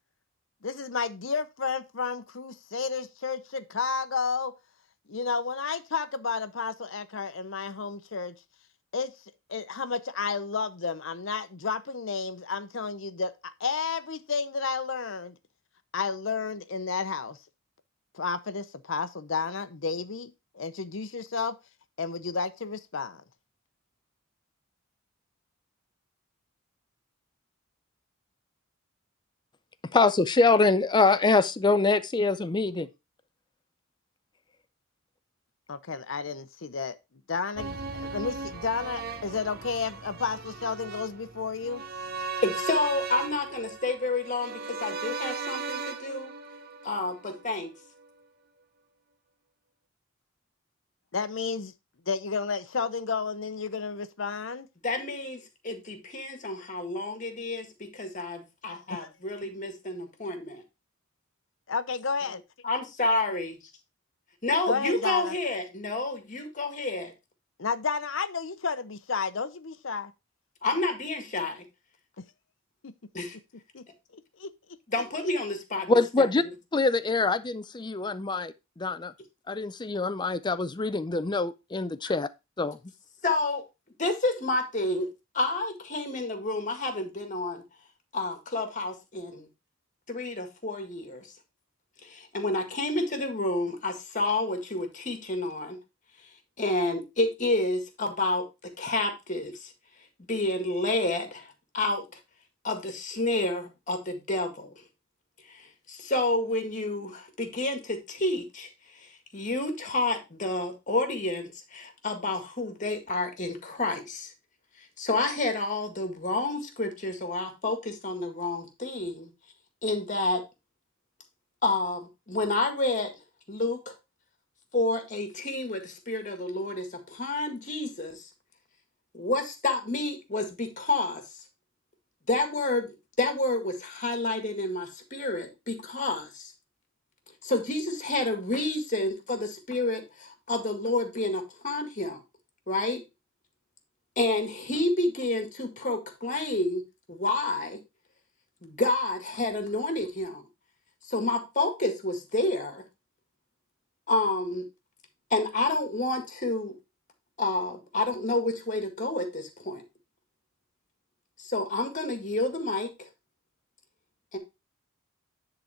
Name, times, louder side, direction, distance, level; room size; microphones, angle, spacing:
voice 1, 0.6-4.5 5.1-8.3 8.9-9.1 9.5-15.4 15.9-17.4 18.1-21.5 22.0-23.2 35.7-37.0 37.3-41.8 51.1-51.7 52.1-54.7 58.9-59.1 61.7-62.4 64.7-65.3 67.6-70.1 72.8-72.9 73.7-73.8 74.1-74.5, left 5 dB, 70° left, 0.7 m, -31 dB
voice 2, 29.9-32.9 75.9-76.4 76.7-79.1 79.5-82.3 82.6-82.8, left 3 dB, 20° left, 0.5 m, -24 dB
sound 1, 37.6-47.7 48.0-48.1, right 4 dB, 50° right, 0.7 m, -37 dB
voice 3, 42.4-46.3 46.8-47.7 54.8-60.6 62.6-63.6 64.4-67.1 70.6-71.6 73.1-73.4 74.9-76.3 83.2-83.6 84.0-85.1 85.3-87.6 88.1-89.5 90.1-91.3 92.0-95.8 96.6-98.5 98.8-99.7 100.3-101.5 101.7-102.1 102.6-104.7 105.5-108.7 109.0-114.3 115.0-119.3 119.8-120.4 121.6-123.1 123.5-123.9 124.7-128.3 129.1-131.2 132.3-132.9 133.2-136.5 137.4-142.2 142.7-143.0 144.2-146.8 147.1-147.8 148.6-150.4 151.1-152.8 154.1-154.7 155.3-156.8 157.4-159.8 161.4-163.1 164.3-164.4, left 2 dB, 40° left, 1.9 m, -29 dB
10.0 x 3.9 x 4.3 m
head